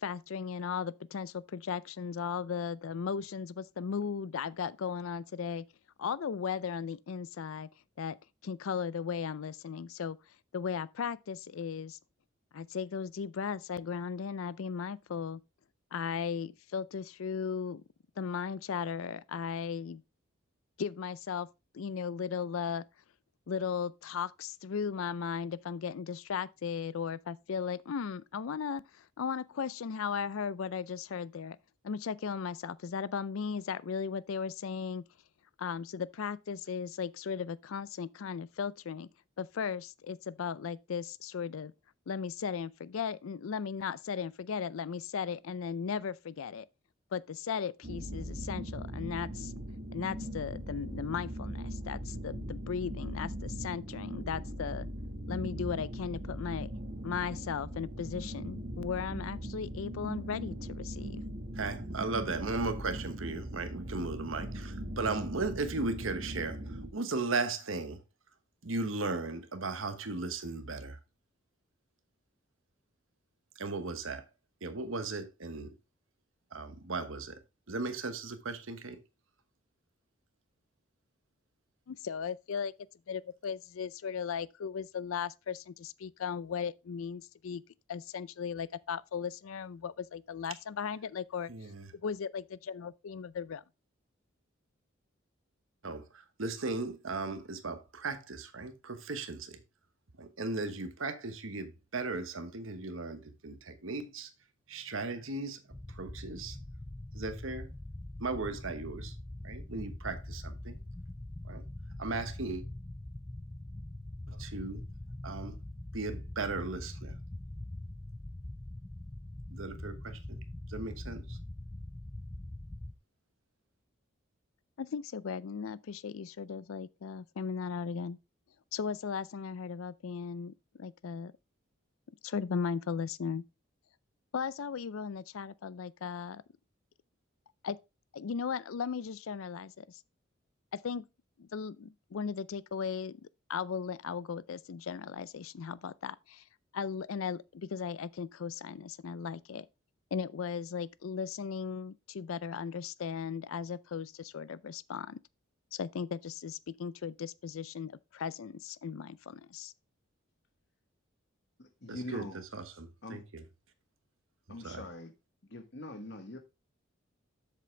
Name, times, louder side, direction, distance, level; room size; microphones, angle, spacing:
voice 1, 0.0-5.7 6.0-7.7 8.0-8.2 8.4-10.2 10.5-12.0 12.5-15.4 15.9-17.8 18.2-20.0 20.8-21.5 21.7-22.9 23.5-31.6 31.8-35.0 35.6-39.1 39.4-41.7 42.1-46.7 47.1-49.5 49.9-54.9 55.3-56.7 57.0-61.2 81.9-82.7 83.1-87.6 87.9-91.5 91.9-93.6 124.8-128.2 128.7-131.3 132.2-133.4 134.3-136.4 137.6-137.8 138.1-140.0 140.7-141.1 141.4-146.4 146.7-149.7 150.1-155.2 155.7-159.7, left 6 dB, 80° left, 0.4 m, -36 dB
sound 1, 47.8-66.9, right 1 dB, 45° right, 1.7 m, -40 dB
voice 2, 61.5-68.0 68.6-71.0 73.6-74.2 74.6-75.7 76.5-77.4 77.7-79.0 91.5-91.9 95.8-99.6 100.2-104.3 104.7-106.7 107.1-107.7 108.2-109.1 109.4-110.8 111.4-111.6 112.0-112.6 114.3-114.8 115.2-115.6 115.9-117.2 119.5-120.4 120.7-121.4 161.9-163.4 164.6-164.8, right 3 dB, 75° right, 1.2 m, -37 dB
sound 2, 105.7-122.9, left 1 dB, 10° left, 0.3 m, -43 dB
voice 3, 161.6-162.4 163.0-163.2 164.5-165.1 165.5-166.4, left 1 dB, 55° left, 1.1 m, -43 dB
7.7 x 7.1 x 3.2 m
head